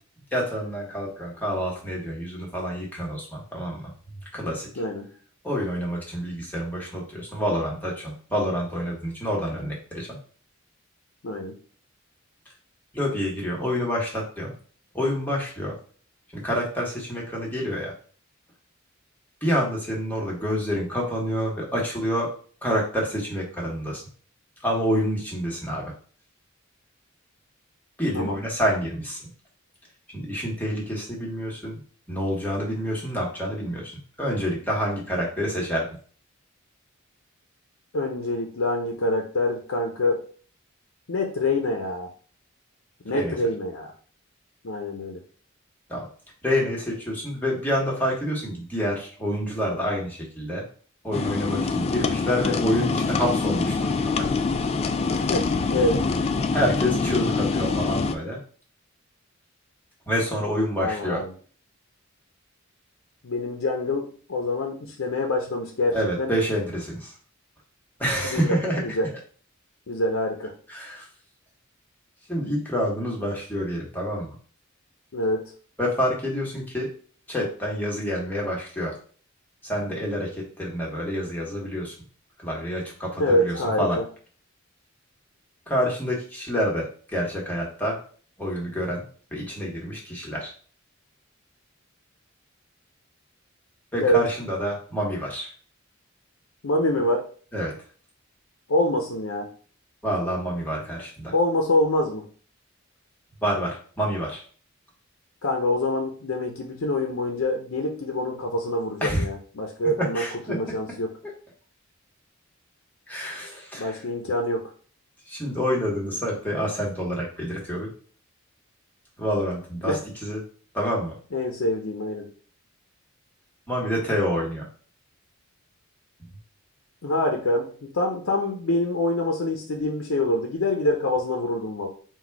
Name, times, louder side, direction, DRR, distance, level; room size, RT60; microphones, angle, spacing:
voice 1, 0.3-3.9 4.3-4.7 5.4-10.2 12.9-14.5 14.9-15.8 16.3-17.9 19.4-22.3 22.6-24.0 24.6-25.9 28.0-29.2 30.1-31.8 32.1-33.9 34.2-35.9 43.1-43.3 45.9-46.1 46.4-50.6 51.0-54.3 56.5-58.4 60.1-61.2 65.9-67.1 68.0-69.0 70.7-71.1 72.3-74.3 75.8-76.9 77.3-78.9 79.6-82.0 82.4-84.0 85.7-88.0 88.4-89.0 89.3-90.5 93.9-95.5 97.5-97.7 100.0-101.3 103.4-104.4 109.0-109.2 110.0-111.0 111.2-111.3 113.1-114.0 115.2-117.9 119.2-120.4 120.7-121.2 123.7-124.7, equal, 10° left, -3 dB, 1.3 m, -27 dB
voice 2, 4.8-5.1 11.2-11.5 28.1-28.4 37.9-40.2 41.1-42.1 43.0-43.9 44.6-45.2 55.1-56.0 60.8-61.3 63.2-66.3 68.2-68.6 68.8-69.1 69.9-70.5 75.1-75.5 83.2-84.0 94.0-94.2 96.6-97.2 98.7-99.5 101.3-102.2 105.4-110.2 110.5-111.1 113.8-114.6 119.8-120.0 121.3-122.3 127.0-131.9, left 1 dB, 90° left, 2 dB, 0.7 m, -25 dB
sound 1, 51.1-58.1, left 4 dB, 30° left, 0.3 m, -25 dB
4.0 x 2.3 x 4.5 m, 0.42 s
head